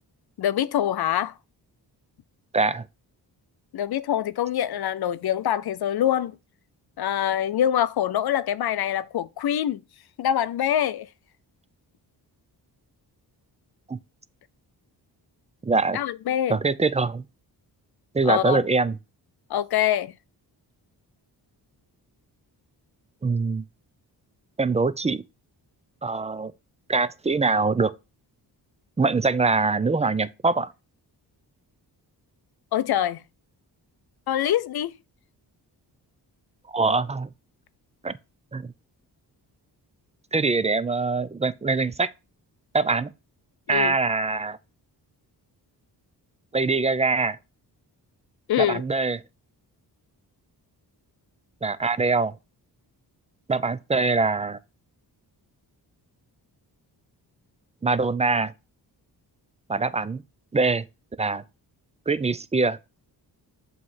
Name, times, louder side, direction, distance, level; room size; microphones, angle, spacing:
voice 1, 0.4-1.4 3.7-6.4 7.0-9.8 10.2-11.1 15.9-16.6 18.3-18.6 19.5-20.1 32.7-33.2 34.3-34.9 43.7-43.9 48.5-48.8, left 11 dB, 65° left, 0.5 m, -24 dB
voice 2, 2.5-2.9 13.9-14.0 15.6-16.0 16.5-17.2 18.1-19.0 23.2-23.6 24.6-25.2 26.0-26.5 26.9-27.9 29.0-30.7 36.7-37.3 38.0-38.1 38.5-38.7 40.3-42.1 42.7-43.1 43.7-44.6 46.5-47.4 48.6-49.2 51.6-52.3 53.5-54.6 57.8-58.5 59.7-60.2 60.5-60.8 61.2-61.4 62.1-62.8, right 3 dB, 15° right, 0.4 m, -23 dB
7.6 x 3.2 x 5.6 m
cardioid pair, 85°, 41 cm